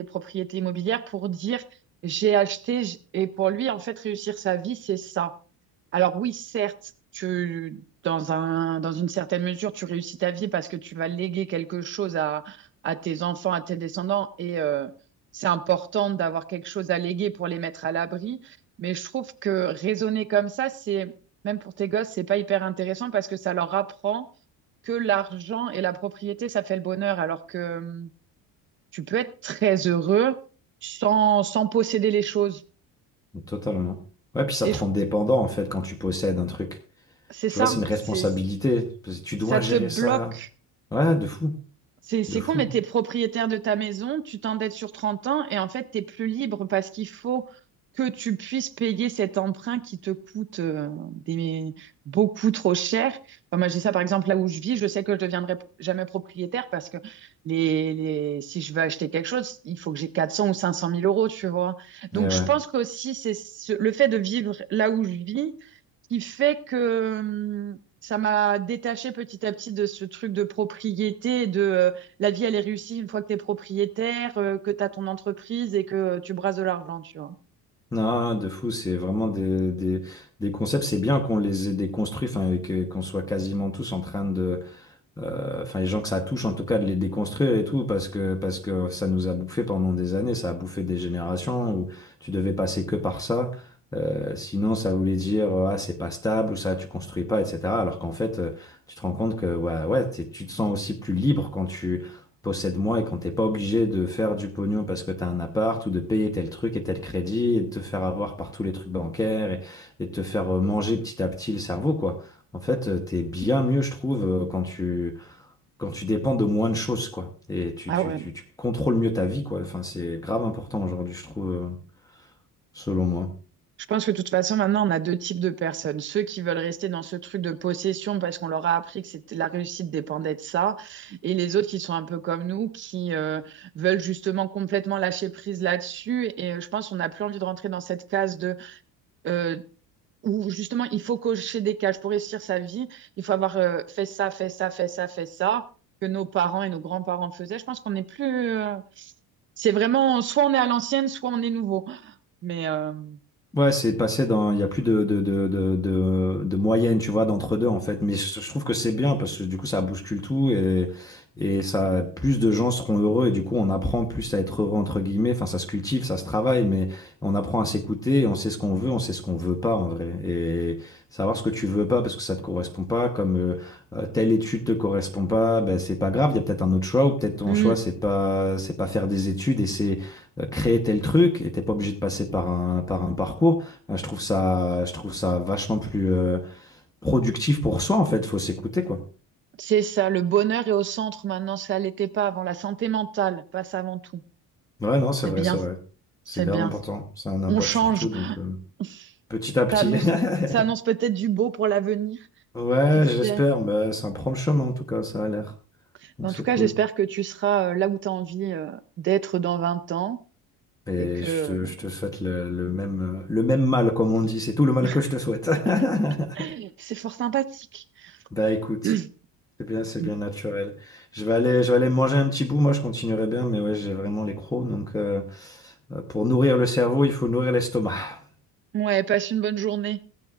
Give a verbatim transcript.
propriété immobilière pour dire j'ai acheté et pour lui en fait réussir sa vie c'est ça. Alors oui certes tu dans un dans une certaine mesure tu réussis ta vie parce que tu vas léguer quelque chose à à tes enfants, à tes descendants et euh, c'est important d'avoir quelque chose à léguer pour les mettre à l'abri, mais je trouve que raisonner comme ça c'est même pour tes gosses c'est pas hyper intéressant parce que ça leur apprend que l'argent et la propriété ça fait le bonheur alors que tu peux être très heureux sans, sans posséder les choses. Totalement. Ouais, puis ça Et te je- rend dépendant en fait quand tu possèdes un truc. c'est Tu vois, c'est une ça, c'est, responsabilité. Parce que tu dois ça te gérer ça. bloque. Ouais, de fou. C'est De c'est con, fou. mais tu es propriétaire de ta maison, tu t'endettes sur trente ans et en fait, tu es plus libre parce qu'il faut que tu puisses payer cet emprunt qui te coûte euh, des, beaucoup trop cher. Enfin, moi, je dis ça par exemple là où je vis, je sais que je ne deviendrai p- jamais propriétaire parce que les, les- si je veux acheter quelque chose, il faut que j'ai quatre cents ou cinq cent mille euros, tu vois. Et Donc, je ouais. pense qu'aussi, c'est ce- le fait de vivre là où je vis qui fait que hum, ça m'a détaché petit à petit de ce truc de propriété, de euh, la vie, elle est réussie une fois que tu es propriétaire, euh, que tu as ton entreprise et que tu brasses de l'argent, tu vois. Non, de fou, c'est vraiment des, des, des concepts. C'est bien qu'on les ait déconstruits, enfin, et que- qu'on soit quasiment tous en train de, euh, enfin, les gens que ça touche en tout cas, de les déconstruire et tout, parce que, parce que ça nous a bouffé pendant des années, ça a bouffé des générations où tu devais passer que par ça. Euh, sinon, ça voulait dire, ah, c'est pas stable, ou ça, tu construis pas, et cetera. Alors qu'en fait, euh, tu te rends compte que, ouais, ouais, t'es- tu te sens aussi plus libre quand tu possèdes moins et quand t'es pas obligé de faire du pognon parce que t'as un appart ou de payer tel truc et tel crédit et de te faire avoir par tous les trucs bancaires et, et de te faire euh, manger petit à petit le cerveau, quoi. En fait, euh, t'es bien mieux, je trouve, euh, quand tu, quand tu dépends de moins de choses, quoi. Et tu, Ah tu, ouais. tu, tu contrôles mieux ta vie, quoi. Enfin, c'est grave important aujourd'hui, je trouve, euh, selon moi. Je pense que de toute façon, maintenant, on a deux types de personnes. Ceux qui veulent rester dans ce truc de possession parce qu'on leur a appris que c'était la réussite dépendait de ça. Et les autres qui sont un peu comme nous, qui euh, veulent justement complètement lâcher prise là-dessus. Et euh, je pense qu'on n'a plus envie de rentrer dans cette case de euh, où justement il faut cocher des cases pour réussir sa vie. Il faut avoir euh, fait ça, fait ça, fait ça, fait ça, que nos parents et nos grands-parents faisaient. Je pense qu'on n'est plus. euh, C'est vraiment soit on est à l'ancienne, soit on est nouveau. Mais euh, Ouais, c'est passé dans, il y a plus de, de, de, de, de, de moyenne, tu vois, d'entre-deux, en fait. Mais je, je trouve que c'est bien parce que du coup, ça bouscule tout et, et ça, plus de gens seront heureux et du coup, on apprend plus à être heureux, entre guillemets. Enfin, ça se cultive, ça se travaille, mais on apprend à s'écouter, on sait ce qu'on veut, on sait ce qu'on veut pas, en vrai. Et savoir ce que tu veux pas parce que ça te correspond pas, comme euh, euh, telle étude te correspond pas, ben, c'est pas grave, il y a peut-être un autre choix ou peut-être ton choix, mm, c'est pas, c'est pas faire des études et c'est euh, créer tel truc et t'es pas obligé de passer par un, par un parcours. Euh, Je trouve ça, je trouve ça vachement plus euh, productif pour soi, en fait. Faut s'écouter, quoi. c'est ça, le bonheur est au centre maintenant, ça l'était pas avant. La santé mentale passe avant tout. Ouais, non, c'est C'est vrai, c'est bien, vrai. C'est c'est grave bien. important. Ça a un On impact sur tout, change. donc euh, petit à Ça petit. annonce, ça annonce peut-être du beau pour l'avenir. Qui Ouais, sait? j'espère. Bah, ça prend le chemin, en tout cas, ça a l'air. Mais Donc en tout c'est cas, cool. j'espère que tu seras euh, là où tu as envie euh, d'être dans vingt ans et Et je que te, je te souhaite le, le même, le même mal, comme on dit. C'est tout le mal que je te souhaite. c'est fort sympathique. Bah écoute, c'est bien, c'est bien naturel. Je vais aller, je vais aller manger un petit bout, moi je continuerai bien, mais ouais, j'ai vraiment les crocs, donc euh, euh, pour nourrir le cerveau, il faut nourrir l'estomac. Ouais, passe une bonne journée.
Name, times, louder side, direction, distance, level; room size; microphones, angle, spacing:
voice 1, 0.0-1.6 2.0-5.3 5.9-6.8 7.1-12.6 12.8-14.9 15.3-21.1 21.4-24.3 24.9-28.1 28.9-30.4 30.8-32.6 34.6-34.8 37.3-37.8 38.1-38.3 39.5-40.5 42.1-47.5 48.0-65.5 66.1-77.4 117.9-118.3 123.9-138.8 139.2-139.6 140.2-145.7 146.0-149.1 149.6-152.1 152.4-153.2 177.5-177.8 189.6-194.2 195.2-195.6 196.3-196.7 197.5-198.4 198.8-199.1 199.7-200.1 200.5-202.2 203.2-203.4 206.0-210.2 211.0-211.7 212.2-212.3 214.8-215.0 216.4-218.2 218.8-219.1 220.0-220.1 228.7-230.1, right 10 dB, 30° right, 0.6 m, -26 dB
voice 2, 33.3-34.0 34.3-36.8 37.6-40.3 40.9-41.6 42.3-42.7 62.1-62.5 77.9-84.9 85.2-93.6 93.9-115.4 115.8-118.1 118.6-121.8 122.7-123.4 153.5-189.1 194.8-195.8 196.3-198.6 199.3-200.6 202.5-205.5 206.2-206.7 210.9-216.5 218.3-218.9 219.6-228.2, left 2 dB, 10° left, 1.0 m, -25 dB
16.5 x 15.5 x 2.5 m
cardioid pair, 175°, 37 cm